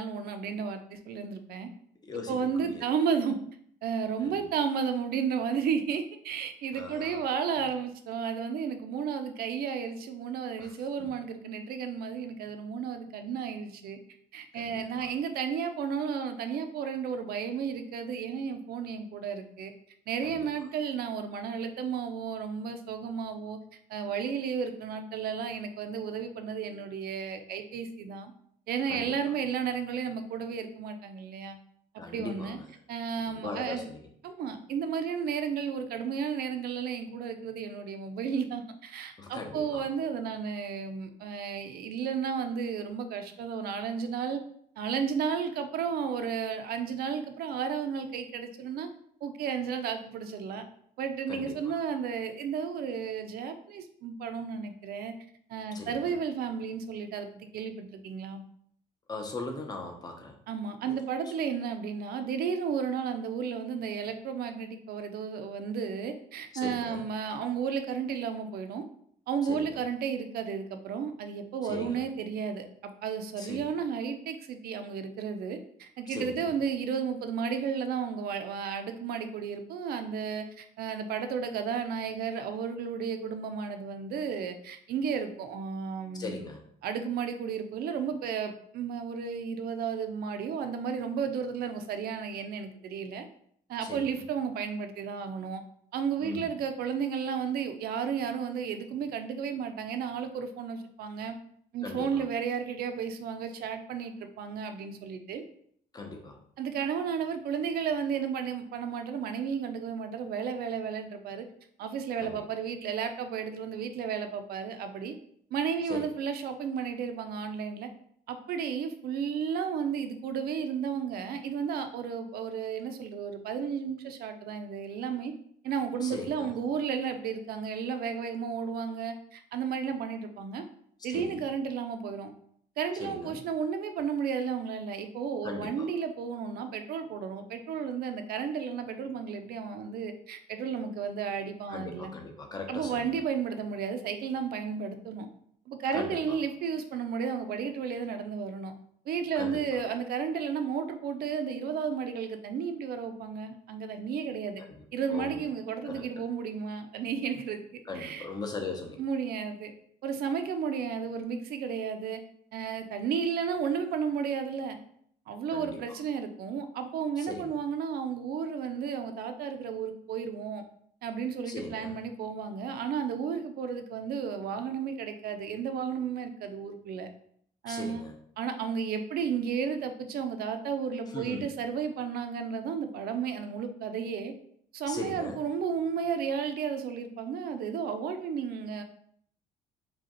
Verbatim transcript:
ஒண்ணு அப்படின்ற வார்த்தைய சொல்லியிருந்திருப்பேன். இப்போ வந்து யோசிக்கக்கூடிய தாமதம். அ ரொம்ப தாமதம் அப்படின்ற மாதிரி இது கூடயே ஆ. வாழ ஆரம்பிச்சுட்டோம். அது வந்து எனக்கு மூணாவது கை ஆயிருச்சு. மூணாவது சிவபெருமானுக்கு இருக்க நெற்றிக்கண் மாதிரி எனக்கு அது ஒரு மூணாவது கண் ஆயிருச்சு. அ கண்டிப்பா. நான் எங்க தனியா போனாலும் தனியா போறேன்ற ஒரு பயமே இருக்காது. ஏன்னா என் ஃபோன் என் கூட இருக்கு. நெறைய கண்டிப்பா. நாட்கள் நான் ஒரு மன அழுத்தமாவோ, ரொம்ப சோகமாவோ, அ வலியிலயோ இருக்கிற நாட்கள்லலாம் எனக்கு வந்து உதவி பண்ணது என்னுடைய கைபேசி தான். ஏன்னா கண்டிப்பா. எல்லாருமே எல்லா நேரங்கள்லயும் நம்ம கூடவே இருக்க மாட்டாங்க இல்லையா? அப்படி ஒண்ணு. கண்டிப்பாங்க. அம் ரொம்ப அ அழகா சொன்னீங்க. ஆமா. இந்த மாதிரியான நேரங்கள் ஒரு கடுமையான நேரங்கள்லலாம் என் கூட இருக்கிறது என்னுடைய மொபைல் தான். அப்போ கண்டிப்பா. வந்து அத நானு அ இல்லன்னா வந்து ரொம்ப கஷ்டம் தான். ஒரு நாலு, அஞ்சு நாள் நாலு, அஞ்சு நாளுக்கு அப்புறம் ஒரு அஞ்சு நாளுக்கு அப்புறம் ஆறாவது நாள் கை கிடைச்சிரும்னா, ஓகே அஞ்சு நாள் தாக்கு பிடிச்சிடலாம். பட் நீங்க கண்டிப்பா. சொன்ன அந்த இந்த ஒரு ஜாப்பனீஸ் படம்னு நெனைக்கிறேன். அ சரிங்க. சர்வைவல் ஃபேமிலின்னு சொல்லிட்டு அத பத்தி கேள்விப்பட்டுருக்கீங்களா? அ சொல்லுங்க நான் பார்க்குறேன். ஆமா. அந்த படத்துல என்ன அப்டின்னா, திடீர்னு ஒரு நாள் அந்த ஊர்ல வந்து இந்த எலக்ட்ரோ மேக்னெட்டிக் பவர் ஏதோ வந்து அ சரிங்க, ம அவங்க ஊர்ல கரண்ட் இல்லாம போயிடும். அவங்க ஊர்ல சரிங்க, கரண்ட்டே இருக்காது இதுக்கப்புறம். அது எப்போ சரிங்க, வரும்னே தெரியாது. அப் அது சரிங்க, சரியான ஹைடெக் சிட்டி அவங்க இருக்கிறது. கிட்டத்தட்ட சரிங்க, வந்து இருபது, முப்பது மாடிகள்ல தான் அவங்க வ வ அடுக்குமாடி குடியிருப்பு. அந்த அ அந்த படத்தோட கதாநாயகர் அவர்களுடைய குடும்பமானது வந்து இங்க இருக்கும். ஆம் சரிங்க, அடுக்குமாடி குடியிருப்புகள்ல ரொம்ப பெ ம ஒரு இருபதாவது மாடியோ அந்த மாரி ரொம்ப தூரத்தில இருக்கும். சரியான எண் எனக்கு தெரியல. அ அப்போ சரிங்க. லிஃப்ட் அவங்க பயன்படுத்தி தான் ஆகணும். அவங்க வீட்ல ம். இருக்க குழந்தைங்கள்லாம் வந்து யாரும் யாரும் வந்து எதுக்குமே கண்டுக்கவே மாட்டாங்க. ஏன்னா ஆளுக்கு ஒரு ஃபோன் வச்சிருப்பாங்க. ம் கண்டிப்பா, ஃபோன்ல வேற யார்கிட்டயோ பேசுவாங்க, சேட் பண்ணிட்டு இருப்பாங்க அப்படின்னு சொல்லிட்டு. கண்டிப்பா, அந்த கணவனானவர் குழந்தைகள வந்து எதுவும் பண்ண பண்ண மாட்டாரு. மனைவியும் கண்டுக்கவே மாட்டாரு. வேல, வேல, வேலைன்னு இருப்பாரு. ஆஃபீஸ்ல வேல கண்டிப்பா. பார்ப்பாரு. வீட்ல லேப்டாப்ப எடுத்துட்டு வந்து வீட்ல வேல பார்ப்பாரு. அப்படி. மனைவியும் வந்து சரிங்க, ஃபுல்லா ஷாப்பிங் பண்ணிட்டே இருப்பாங்க ஆன்லைன்ல. அப்படி ஃபுல்லா வந்து இது கூடவே இருந்தவங்க, இது வந்து அ- ஒரு ஒரு என்ன சொல்றது? ஒரு பதினைந்து நிமிஷம் ஷாட் தான் இது எல்லாமே. ஏன்னா, அவங்க குடும்பத்தில சரிங்க, அவங்க ஊர்ல எல்லாம் எப்படி இருக்காங்க? எல்லாம் வேக வேகமா ஓடுவாங்க. அந்த மாரிலாம் பண்ணிட்டுருப்பாங்க. திடீர்னு சரிங்க, கரண்ட் இல்லாம போயிரும். கரண்ட் இல்லாம சரிங்க. போச்சுன்னா, ஒண்ணுமே பண்ண முடியாதுல்ல அவங்களால. இப்போ ஒரு கண்டிப்பா, வண்டியில போகணும்னா பெட்ரோல் போடணும். பெட்ரோல் வந்து அந்த கரண்ட் இல்லன்னா பெட்ரோல் பங்க்ல எப்படி அவன் வந்து பெட்ரோல் நமக்கு வந்து அடிப்பான் கண்டிப்பா, அதுல. கண்டிப்பா. கரெக்ட்டா அப்போ வண்டி சொன்னீங்க. பயன்படுத்த முடியாது. சைக்கிள் தான் பயன்படுத்தணும். அப்போ கரண்ட் கண்டிப்பா, இல்லன்னா லிஃப்ட் யூஸ் பண்ண முடியாது. அவங்க படிக்கட்டு வழியா தான் நடந்து வரணும். வீட்ல வந்து கண்டிப்பா, அந்த கரண்ட் இல்லன்னா மோட்டர் போட்டு அந்த இருபதாவது மாடிகளுக்கு தண்ணி எப்படி வர வைப்பாங்க? அங்க தண்ணியே கிடையாது. கண்டிப்பா. இருபது ஓ! மாடிக்கு இவங்க குடத்த தூக்கிட்டு கரெக்ட். போ முடியுமா? தண்ணி எடுக்கிறதுக்கு? கண்டிப்பா. ரொம்ப சரியா சொன்னீங்க. முடியாது. ஒரு சமைக்க முடியாது. ஒரு மிக்ஸி கிடையாது. அ தண்ணி இல்லன்னா ஒண்ணுமே பண்ண முடியாதுல்ல. அவ்ளோ ஒரு கண்டிப்பா. பிரச்சனை இருக்கும். அப்போ அவங்க என்ன சரிங்க, பண்ணுவாங்கன்னா, அவங்க ஊர் வந்து அவங்க தாத்தா இருக்கிற ஊருக்கு போயிருவோம், அப்படின்னு சொல்லிட்டு சரிங்க, பிளான் பண்ணி போவாங்க. ஆனா, அந்த ஊருக்கு போறதுக்கு வந்து வாகனமே கிடைக்காது. எந்த வாகனமுமே இருக்காது ஊருக்குள்ள. ஆ சரிங்க. ஆனா, அவங்க எப்படி இங்கேருந்து தப்பிச்சு அவங்க தாத்தா ஊர்ல போயிட்டு சர்வை பண்ணாங்கன்றது தான் அந்த படமே, அந்த முழு கதையே. செம்மையா சரிங்க. இருக்கும். ரொம்ப உண்மையா ரியாலிட்டியா அத சொல்லியிருப்பாங்க. அது ஏதோ அவார்ட் வின்னிங்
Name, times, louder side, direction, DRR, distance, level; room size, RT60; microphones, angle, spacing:
voice 1, 0.0-1.7 2.1-3.4 3.8-14.0 14.3-19.7 20.1-23.6 23.9-28.3 28.7-31.6 32.1-32.6 32.9-33.8 34.2-44.4 44.8-48.9 49.2-50.6 51.0-55.1 55.5-58.4 60.5-68.9 69.3-86.4 86.8-93.3 93.7-95.6 95.9-101.3 101.7-105.4 106.6-111.5 111.8-115.2 115.5-117.9 118.3-125.3 125.6-130.7 131.0-132.3 132.8-142.1 142.7-145.3 145.7-148.7 149.1-154.6 154.9-158.3 159.0-159.7 160.0-162.2 162.5-164.8 165.3-170.6 171.0-177.1 177.6-178.0 178.4-184.3 184.7-188.8, right 7 dB, 65° right, 8 dB, 0.5 m, -33 dB
voice 2, 2.0-2.8 4.2-4.4 6.7-7.2 10.6-10.7 11.0-11.1 14.5-15.1 20.2-20.5 28.9-29.2 32.0-32.6 33.2-34.0 39.2-39.9 51.3-51.8 55.7-56.1 59.1-60.4 60.9-61.0 66.5-67.0 69.4-69.8 71.6-72.0 73.4-73.6 76.1-76.5 86.1-86.6 93.8-94.2 96.2-96.5 101.8-102.3 105.9-106.4 112.2-112.4 115.8-116.1 126.0-126.5 131.1-131.4 133.0-133.4 135.4-135.9 141.7-143.2 145.9-146.4 149.4-149.8 154.6-154.8 155.1-155.4 155.8-156.1 157.9-159.0 165.5-166.0 167.2-167.5 171.4-172.0 177.7-178.2 181.1-181.5 184.9-185.4, left 3 dB, 25° left, 3 dB, 0.7 m, -39 dB
4.9 x 2.3 x 2.9 m, 0.64 s
cardioid pair, 110°, 17 cm